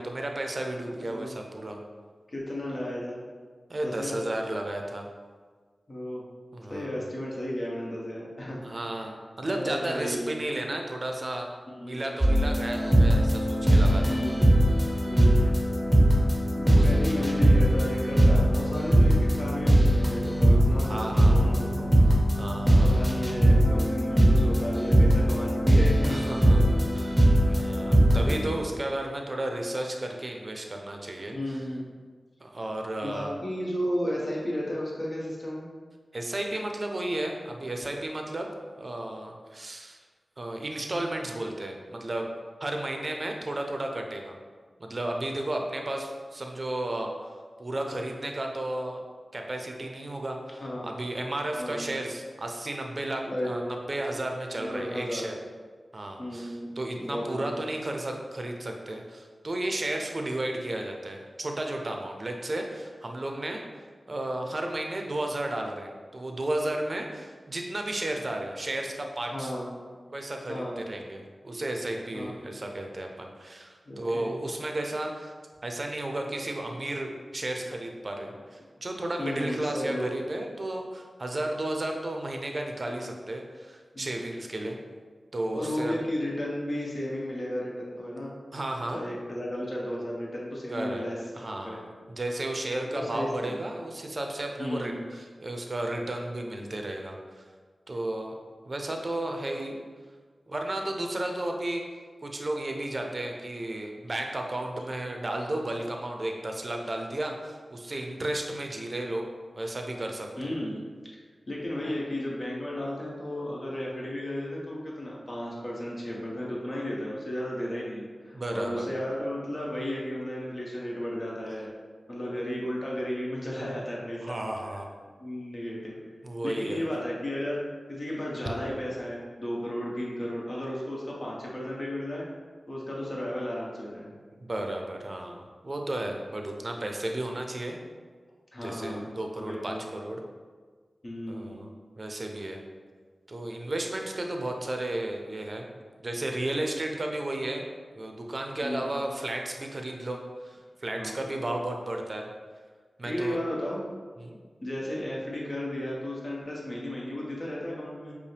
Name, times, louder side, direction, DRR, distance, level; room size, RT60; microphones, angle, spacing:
voice 1, 0.0-1.8 3.7-5.1 6.5-7.0 8.6-11.5 11.8-14.2 16.8-16.9 20.8-21.4 22.4-23.0 26.0-26.6 26.9-31.6 32.4-33.3 36.1-38.5 38.8-40.0 40.4-42.3 42.6-44.4 44.8-47.3 47.6-49.0 49.3-55.4 55.9-69.5 70.1-75.3 75.6-84.8 85.3-85.9 88.5-89.0 90.7-91.0 91.3-97.4 97.9-98.3 98.6-99.7 100.5-101.8 102.2-109.3 109.5-110.5 111.8-111.9 118.3-118.9 124.2-124.9 126.2-126.9 134.4-137.9 138.6-139.7 140.0-140.2 141.3-141.7 142.0-142.6 143.3-145.7 146.0-147.7 148.0-152.3 153.0-153.4 154.2-154.4, right 1 dB, 50° right, 2 dB, 0.5 m, -33 dB
voice 2, 1.0-1.4 2.3-3.2 3.8-4.2 5.9-6.2 6.7-8.8 9.4-10.3 11.7-12.1 14.0-14.5 15.0-15.5 16.5-21.9 22.8-27.1 27.5-27.7 28.0-28.7 31.3-31.8 33.0-35.7 50.6-50.9 51.6-51.9 53.3-53.7 54.6-55.3 56.2-56.7 57.0-57.6 69.3-69.7 70.5-70.8 72.1-72.3 73.9-74.3 78.3-78.4 79.2-80.1 83.9-84.2 85.5-88.3 88.9-91.2 91.6-91.8 92.9-93.6 94.6-95.0 110.4-110.8 111.5-121.7 122.1-124.4 125.2-125.9 126.4-127.6 127.9-132.3 132.7-134.1 138.5-139.1 139.4-139.8 141.0-141.6 148.6-148.9 150.9-151.2 153.0-153.8 154.6-158.1, equal, 50° left, -4 dB, 1.1 m, -34 dB
sound 1, 12.2-28.4, right 1 dB, 5° right, 0.8 m, -21 dB
5.3 x 2.1 x 3.3 m, 1.5 s
cardioid pair, 45°, 0 cm